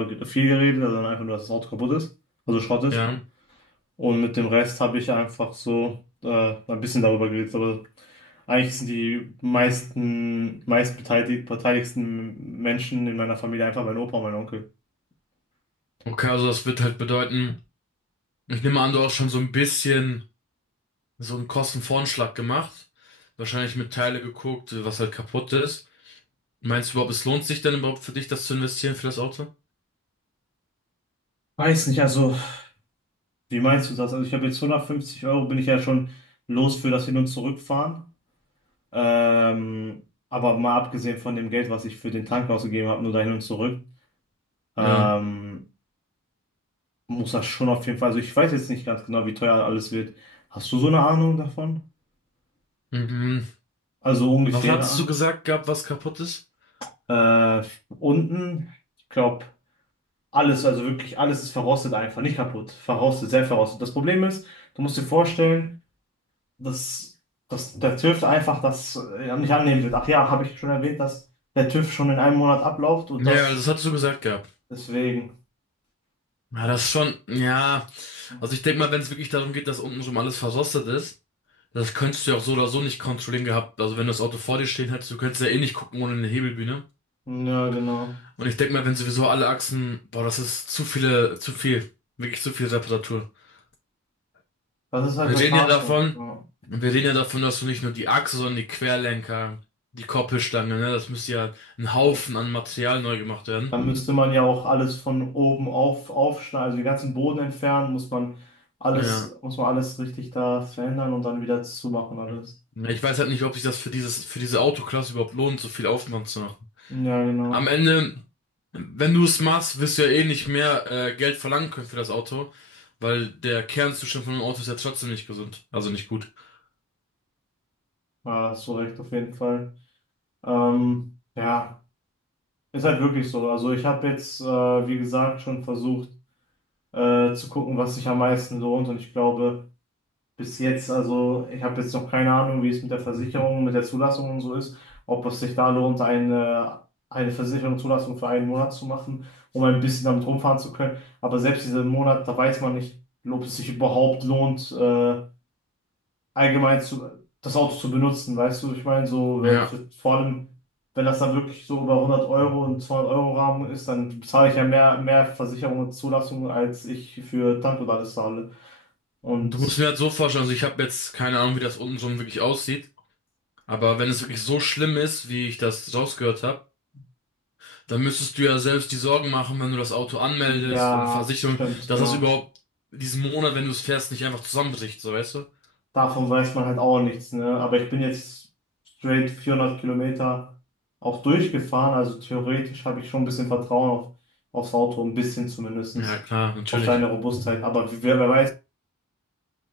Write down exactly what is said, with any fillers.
viel geredet, also einfach nur, dass das Auto kaputt ist, also Schrott ist. Ja. Und mit dem Rest habe ich einfach so äh, ein bisschen darüber geredet, aber eigentlich sind die meisten, meist beteiligt, beteiligsten Menschen in meiner Familie einfach mein Opa und mein Onkel. Okay, also das wird halt bedeuten, ich nehme an, du hast schon so ein bisschen so einen Kostenvoranschlag gemacht. Wahrscheinlich mit Teile geguckt, was halt kaputt ist. Meinst du überhaupt, es lohnt sich denn überhaupt für dich, das zu investieren für das Auto? Weiß nicht, also, wie meinst du das? Also ich habe jetzt hundertfünfzig Euro, bin ich ja schon los für das Hin- und Zurückfahren. Ähm, aber mal abgesehen von dem Geld, was ich für den Tank ausgegeben habe, nur dahin und zurück, Ja. ähm, muss das schon auf jeden Fall, also ich weiß jetzt nicht ganz genau, wie teuer alles wird. Hast du so eine Ahnung davon? Mhm. Also Was ungefähr, hattest du gesagt gehabt, was kaputt ist? äh, unten, ich glaube, alles, also wirklich alles ist verrostet einfach, nicht kaputt, verrostet, sehr verrostet. Das Problem ist, du musst dir vorstellen, dass, dass der TÜV einfach das äh, nicht annehmen wird. Ach ja, habe ich schon erwähnt, dass der TÜV schon in einem Monat abläuft und Ja, das das hattest du gesagt gehabt. deswegen. Ja, das ist schon, ja. Also ich denke mal, wenn es wirklich darum geht, dass unten schon alles verrostet ist, das könntest du ja auch so oder so nicht kontrollieren gehabt. Also wenn du das Auto vor dir stehen hättest, du könntest ja eh nicht gucken ohne eine Hebelbühne. Ja, genau. Und ich denke mal, wenn sowieso alle Achsen, boah, das ist zu viele, zu viel. Wirklich zu viel Reparatur. Das ist halt Wir das reden ja Harte. davon, Ja. wir reden ja davon, dass du nicht nur die Achse, sondern die Querlenker, die Koppelstange, ne, das müsste ja ein Haufen an Material neu gemacht werden. Dann müsste man ja auch alles von oben auf aufschneiden, also den ganzen Boden entfernen, muss man Ja. alles, muss man alles richtig da verändern und dann wieder zumachen alles. Ja, Ich weiß halt nicht, ob sich das für dieses, für diese Autoklasse überhaupt lohnt, so viel Aufwand zu machen. Ja, Am genau. Ende, wenn du es machst, wirst du ja eh nicht mehr äh, Geld verlangen können für das Auto, weil der Kernzustand von einem Auto ist ja trotzdem nicht gesund, also nicht gut. Ja, hast du recht, auf jeden Fall. Ähm, ja, ist halt wirklich so. Also ich habe jetzt, äh, wie gesagt, schon versucht äh, zu gucken, was sich am meisten lohnt und ich glaube, bis jetzt, also ich habe jetzt noch keine Ahnung, wie es mit der Versicherung, mit der Zulassung und so ist, ob es sich da lohnt, eine, eine Versicherung, Zulassung für einen Monat zu machen, um ein bisschen damit rumfahren zu können. Aber selbst diesen Monat, da weiß man nicht, ob es sich überhaupt lohnt, äh, allgemein zu, das Auto zu benutzen. Weißt du, ich meine, so, äh, Ja, für, vor allem, wenn das dann wirklich so über hundert Euro und zweihundert Euro Rahmen ist, dann bezahle ich ja mehr, mehr Versicherung und Zulassung, als ich für Tank und alles zahle. Und du musst mir halt so vorstellen, also ich habe jetzt keine Ahnung, wie das unten so wirklich aussieht, aber wenn es wirklich so schlimm ist, wie ich das rausgehört habe, dann müsstest du ja selbst die Sorgen machen, wenn du das Auto anmeldest und ja, Versicherung, stimmt, dass das genau. überhaupt diesen Monat, wenn du es fährst, nicht einfach zusammenbricht, so weißt du? Davon weiß man halt auch nichts, ne? Aber ich bin jetzt straight vierhundert Kilometer auch durchgefahren, also theoretisch habe ich schon ein bisschen Vertrauen auf, aufs Auto, ein bisschen Ja, zumindest, klar, auf natürlich. seine Robustheit. Aber wer, wer weiß,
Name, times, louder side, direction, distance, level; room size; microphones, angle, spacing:
voice 1, 0.0-2.1 2.5-3.0 4.0-7.8 8.5-14.6 31.6-32.7 33.5-36.1 36.5-38.0 38.9-40.0 40.3-43.9 44.8-45.7 47.1-50.1 50.5-51.8 54.0-55.1 56.8-58.7 59.1-59.5 60.3-65.7 66.6-67.1 67.5-71.2 71.6-73.4 74.7-75.3 78.3-78.4 87.3-88.2 94.9-95.9 96.2-96.3 103.7-108.4 108.8-112.5 116.9-117.6 128.2-129.7 130.4-131.1 131.4-131.8 132.7-136.1 136.9-139.6 140.4-146.8 147.1-152.9 153.2-155.3 156.4-160.5 161.0-168.8 169.2-169.8 180.5-181.3 181.6-182.2 185.9-188.4 189.0-190.5 191.0-194.1 194.5-196.2 196.7-198.5, equal, 25° left, 1.2 m, -23 dB
voice 2, 16.1-17.5 18.5-20.2 21.2-22.8 23.1-25.8 26.0-26.2 26.6-29.5 44.8-45.1 52.9-53.5 54.5-56.4 73.2-74.4 76.5-81.1 81.7-86.8 87.8-88.1 88.4-91.8 92.2-93.2 95.2-96.1 96.7-99.6 99.9-103.7 108.9-109.3 112.8-116.5 116.8-117.0 117.5-118.1 118.7-126.5 159.4-159.7 169.4-172.8 173.7-176.6 177.6-182.4 182.9-185.4 196.0-197.0, left 3 dB, 55° left, 0.7 m, -24 dB
7.3 x 2.9 x 2.5 m
head